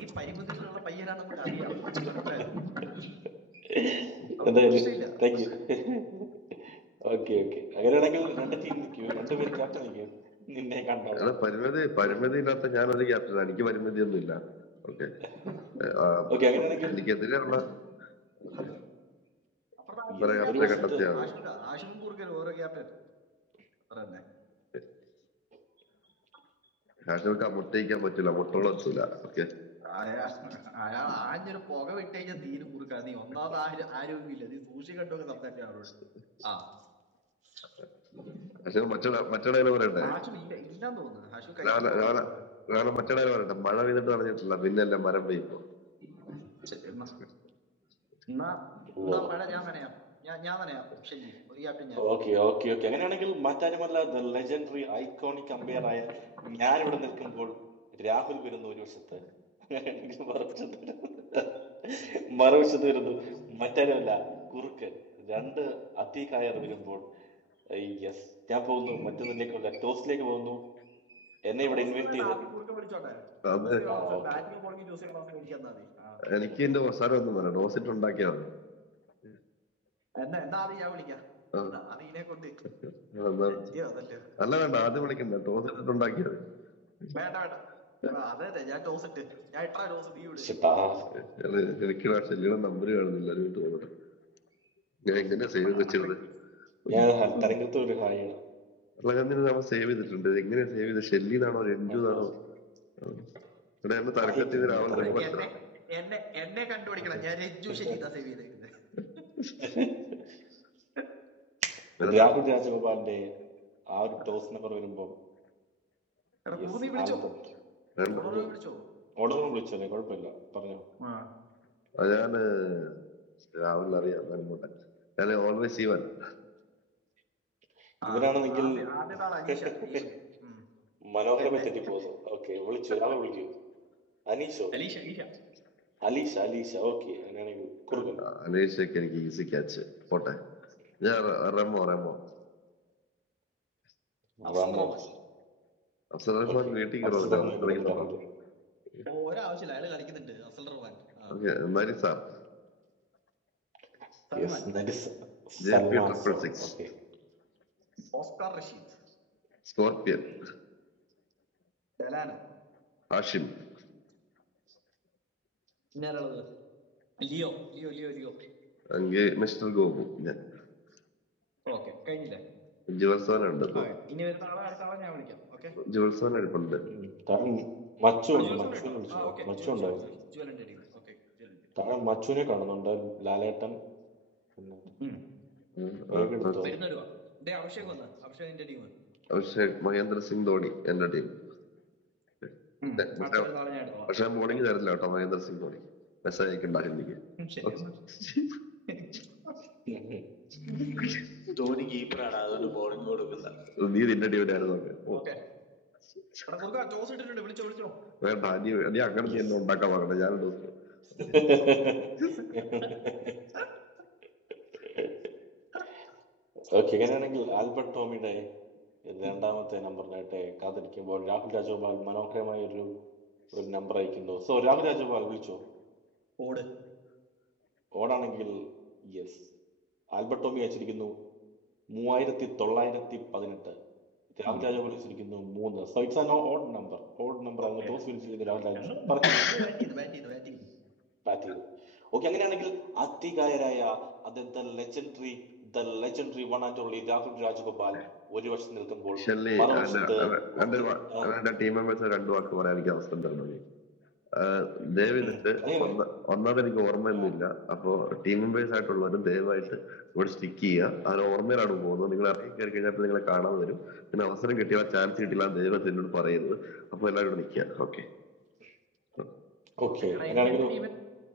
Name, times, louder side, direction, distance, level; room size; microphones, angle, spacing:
voice 1, 0.0-1.7 2.1-2.5 4.4-4.5 4.8-5.1 19.9-20.9 21.1-22.9 23.9-24.2 29.8-35.9 36.4-36.6 40.0-42.4 46.8-47.2 48.3-48.6 49.0-49.9 50.2-52.0 71.6-73.2 73.6-76.2 80.1-81.2 81.7-82.5 83.5-84.3 85.6-85.7 87.1-87.6 88.1-89.3 89.5-90.5 95.6-96.1 105.0-105.5 105.9-108.7 111.0-111.1 114.3-114.4 116.5-117.3 118.1-118.8 121.0-121.3 128.0-130.2 130.4-130.6 131.4-131.7 134.7-135.3 137.9-138.1 144.4-145.0 149.0-151.3 154.3-154.6 158.1-158.8 162.0-162.4 165.9-166.4 167.2-168.3 171.6-172.4 173.7-175.7 178.3-181.6 185.0-185.2 186.6-187.0 187.4-188.9 192.8-194.1 197.4-197.9 198.9-199.1 199.4-199.5 200.7-200.8 205.1-205.4 206.5-207.9 212.8-212.9 213.5-213.7 215.7-215.8 219.2-219.4 226.4-226.6 234.5-234.7 237.6-237.9 238.7-240.7 255.2-255.4 269.9-270.9, right 2 dB, 85° right, 1.3 m, -37 dB
voice 2, 1.4-3.2 3.5-3.8 8.2-9.7 15.3-15.9 16.8-16.9 17.4-17.7 18.4-18.7 21.8-21.9 26.3-26.4 30.5-30.6 31.1-31.2 38.1-38.5 46.0-46.7 49.5-49.6 55.5-56.5 57.2-57.4 65.3-65.4 66.5-66.7 68.8-69.4 70.9-71.4 90.5-90.6 103.4-103.5, right 1 dB, 25° right, 1.7 m, -41 dB
voice 3, 3.7-4.8 5.2-10.1 10.5-11.3 12.0-12.3 15.2-15.6 16.3-16.9 20.1-21.0 37.6-37.7 49.0-49.3 52.0-56.1 56.4-57.1 57.4-57.5 58.0-59.2 59.7-60.9 61.3-61.5 61.8-64.2 64.5-67.0 67.7-68.1 68.5-70.6 71.4-72.3 73.9-74.2 90.4-91.0 96.9-98.4 101.9-102.2 104.2-105.1 107.9-108.0 109.6-109.9 111.6-113.3 113.9-115.1 116.6-116.7 116.9-117.1 118.2-118.4 119.2-120.8 128.1-128.8 129.5-129.6 129.9-130.0 131.0-131.6 131.9-133.5 134.3-134.7 136.0-138.2 144.4-144.9 146.5-146.6 147.0-148.2 154.4-154.5 154.7-155.1 155.5-156.4 156.8-156.9 176.9-177.7 178.0-180.0 181.8-183.8 184.6-184.8 186.1-186.7 187.8-187.9 199.9-200.2 209.2-209.4 211.2-212.0 212.5-212.8 214.9-215.1 216.6-218.4 219.0-222.9 223.5-225.6 227.9-228.7 229.0-229.3 230.1-231.1 231.9-233.8 234.4-238.8 239.1-239.3 241.3-241.6 242.1-244.0 244.2-245.4 245.7-248.0 248.3-249.2 249.5-250.3 250.6-251.3 255.6-256.0 257.1-257.3 268.6-268.7 269.8-270.7, right 2 dB, 45° right, 0.8 m, -30 dB
voice 4, 11.1-14.4 14.8-15.1 15.8-16.4 16.9-17.6 18.4-18.5 20.2-21.3 27.1-29.5 37.8-37.9 38.7-40.1 41.6-42.3 42.7-45.6 73.4-73.8 76.2-78.5 79.2-79.4 81.5-81.7 82.8-83.6 84.4-86.4 87.0-87.2 88.0-88.2 91.4-93.9 95.0-96.2 96.9-97.0 97.3-97.5 99.0-102.3 103.0-103.2 103.8-105.5 109.0-109.1 109.4-109.5 112.0-112.1 118.0-118.2 121.9-123.0 123.5-124.6 125.2-126.3 138.2-139.9 140.1-140.4 141.0-142.2 146.1-148.1 148.9-149.0 151.3-152.2 155.6-156.7 159.8-160.5 163.1-163.5 168.9-170.4 172.9-173.9 175.8-176.8 185.8-186.6 189.3-191.3 192.4-192.5 193.0-193.4 194.1-195.8 196.2-197.2 197.6-197.7 198.2-198.6 200.8-201.2 201.5-201.6 202.6-202.7 203.8-205.2 206.4-206.5 208.2-210.7 212.2-212.3 239.2-239.7 249.2-253.6 254.3-263.8 264.1-268.0 269.2-269.3, left 3 dB, 70° left, 0.6 m, -28 dB
voice 5, 63.2-64.4 200.5-204.0, left 2 dB, 55° left, 1.2 m, -36 dB
12.5 x 10.0 x 5.0 m
head